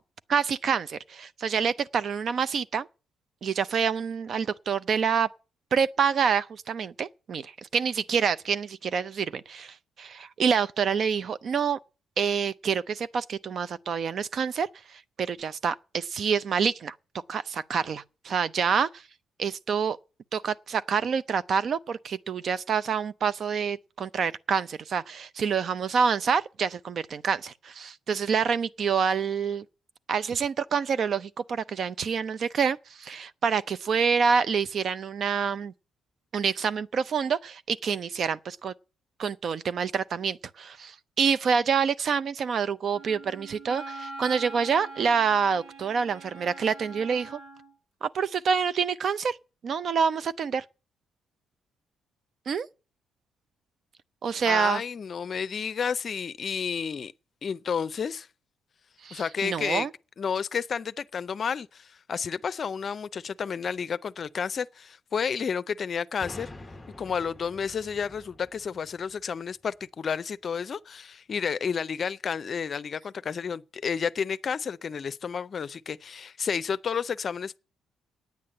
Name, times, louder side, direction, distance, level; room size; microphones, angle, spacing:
voice 1, 0.3-2.9 3.4-5.3 5.7-11.8 12.2-17.0 17.3-19.0 19.4-20.0 20.3-29.6 30.1-35.7 36.3-38.7 39.2-47.4 48.0-49.4 49.6-50.6 52.5-52.7 54.2-54.8 59.0-59.9, right 6 dB, 55° right, 0.5 m, -27 dB
Wind instrument woodwind instrument, 42.9-47.7, right 2 dB, 80° right, 6.4 m, -43 dB
voice 2, 54.5-57.1 57.4-58.3 59.1-59.9 60.2-66.5 67.0-77.6, left 6 dB, 50° left, 0.5 m, -31 dB
sound 1, 66.2-69.9, left 2 dB, 15° left, 0.8 m, -46 dB
9.3 x 8.6 x 7.7 m
cardioid pair, 90°, 0 cm